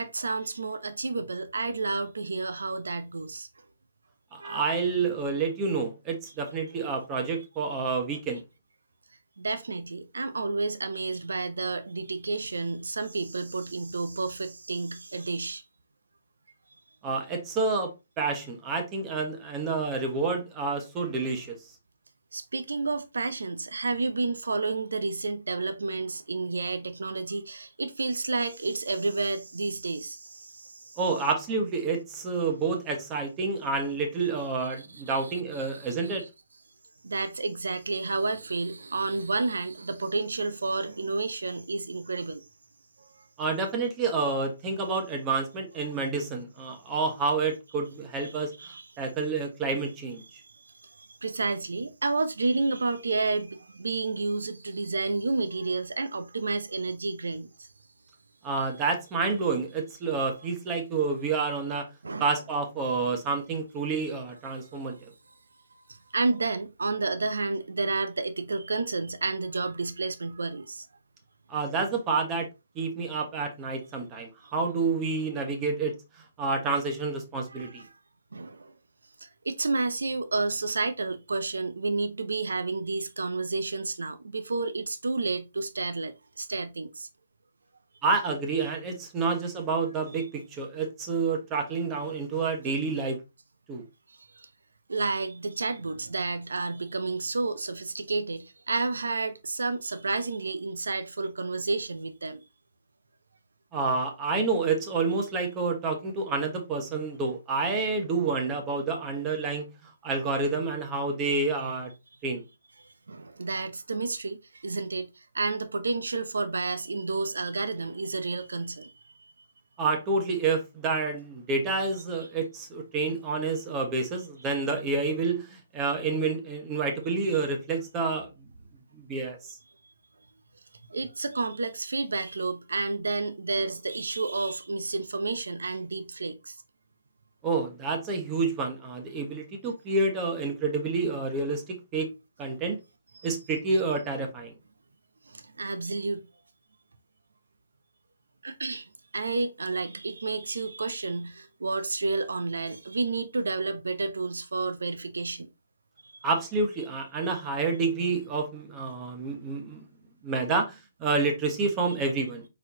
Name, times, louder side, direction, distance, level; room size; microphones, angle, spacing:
voice 1, 0.0-3.5 4.4-4.7 9.4-15.6 22.3-31.0 34.8-36.3 37.0-42.4 48.2-48.3 48.6-48.9 50.3-57.7 62.0-62.3 64.7-65.0 65.7-70.9 77.5-77.9 78.3-78.7 79.2-87.1 90.1-90.2 92.0-92.2 94.2-94.5 94.9-102.4 112.8-119.3 130.9-136.6 143.2-143.3 145.3-146.2 148.4-155.5 156.0-156.1, right 3 dB, 80° right, 0.7 m, -31 dB
voice 2, 4.3-8.4 17.0-17.9 18.2-21.7 31.0-36.3 43.4-50.2 58.4-61.9 62.2-65.1 71.5-72.5 72.7-75.9 76.4-77.8 88.0-93.2 93.7-93.8 103.7-111.9 112.2-112.4 119.8-128.3 128.9-129.6 137.4-142.1 142.4-142.8 143.2-144.5 156.2-159.9 160.2-162.5, right 4 dB, 20° right, 1.4 m, -29 dB
4.4 x 4.3 x 2.8 m
figure-of-eight pair, 140°, 0 cm